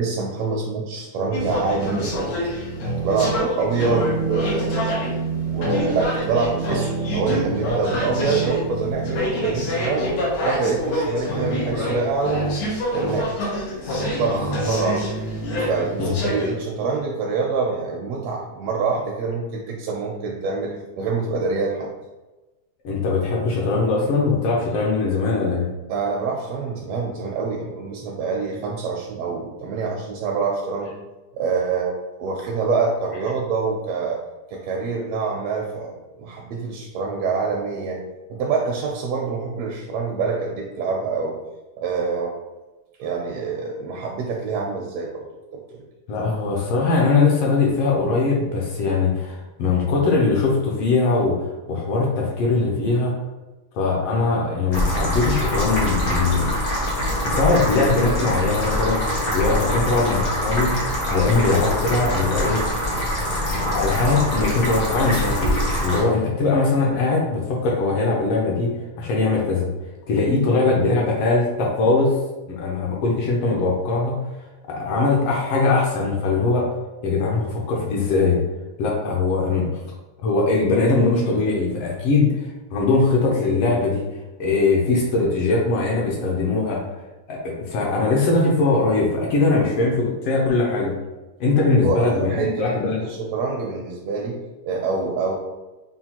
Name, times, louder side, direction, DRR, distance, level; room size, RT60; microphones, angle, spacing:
voice 1, 0.0-2.4 3.0-5.0 5.4-10.1 10.4-12.5 12.9-13.3 13.8-15.0 15.6-21.9 25.9-30.9 31.3-31.9 32.2-34.2 34.5-38.0 38.3-41.4 41.8-42.3 43.0-45.2 45.5-45.8 91.8-95.4, right 4 dB, 80° right, 0 dB, 1.5 m, -26 dB
sound 1, 1.3-16.5, right 1 dB, 90° left, 2.6 m, -26 dB
voice 2, 22.8-25.7 46.1-51.4 51.7-53.1 53.7-56.6 57.2-60.7 61.1-62.6 63.6-65.5 65.8-68.7 69.0-69.7 70.1-72.1 72.5-74.1 74.7-76.7 77.0-78.4 78.8-79.7 80.2-84.0 84.4-86.8 87.3-90.9 91.4-93.0, left 3 dB, 75° left, -2 dB, 1.4 m, -21 dB
sound 2, 54.7-66.0, equal, 60° left, 1.0 m, -24 dB
5.7 x 2.4 x 2.8 m, 1.1 s
omnidirectional pair, 3.4 m